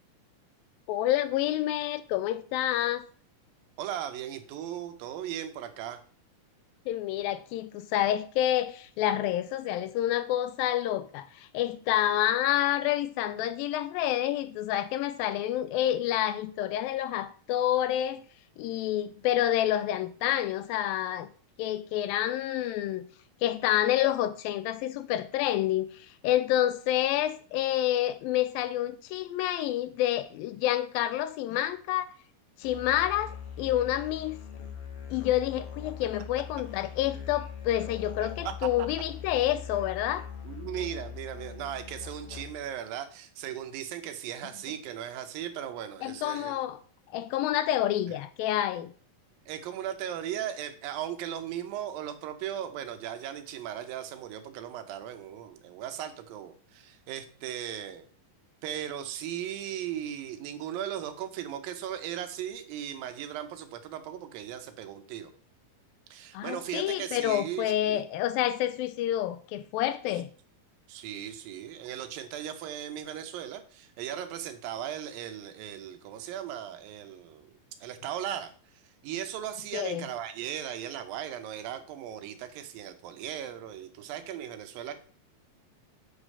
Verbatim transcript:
Hola Wilmer, ¿cómo estás? Hola, bien, ¿y tú? ¿Todo bien por acá? Mira aquí, tú sabes que las redes sociales son una cosa loca. Estaba revisando allí las redes y tú sabes que me salen eh, las historias de los actores y pero de los de antaño, o sea, que, que eran que estaban en los ochenta así súper trending. Entonces eh, me salió un chisme ahí de Giancarlo Simanca, Chimaras y una Miss. Y yo dije, oye, ¿quién me puede contar esto? Pues eh, yo creo que tú viviste eso, ¿verdad? Mira, mira, mira. No, es que ese es un chisme de verdad. Según dicen que sí es así, que no es así, pero bueno, Es ese como, es como una teoría que hay. es como una teoría, eh, aunque los mismos o los propios, bueno, ya Yanni Chimara ya se murió porque lo mataron en un, en un asalto que hubo. Este, pero sí, ninguno de los dos confirmó que eso era así y Maggie Brand, por supuesto, tampoco porque ella se pegó un tiro. Ay, Bueno, fíjate sí, que pero sí, fue, sí. o sea, él se suicidó. Qué fuerte. Sí, sí. En el ochenta ella fue Miss Venezuela. Ella representaba el, el, el ¿cómo se llama? El, el Estado Lara. Y eso lo hacía de Sí. Caraballera y en La Guaira, no era como ahorita que sí en el Poliedro. Y tú sabes que en Miss Venezuela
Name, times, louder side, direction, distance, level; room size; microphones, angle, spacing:
voice 1, 0.9-3.0 6.9-18.2 18.6-21.3 21.6-23.0 23.4-32.1 32.6-34.4 35.1-40.3 46.0-46.8 47.1-48.9 66.3-70.3 79.7-80.1, left 12 dB, 85° left, 2.5 m, -28 dB
voice 2, 3.8-6.0 38.2-38.3 40.4-46.6 49.5-58.1 58.6-65.3 66.1-68.0 70.9-77.5 77.8-84.9, right 10 dB, 85° right, 2.7 m, -37 dB
Musical instrument, 32.6-42.8, left 7 dB, 55° left, 2.0 m, -42 dB
8.0 x 4.9 x 5.4 m
omnidirectional pair, 4.0 m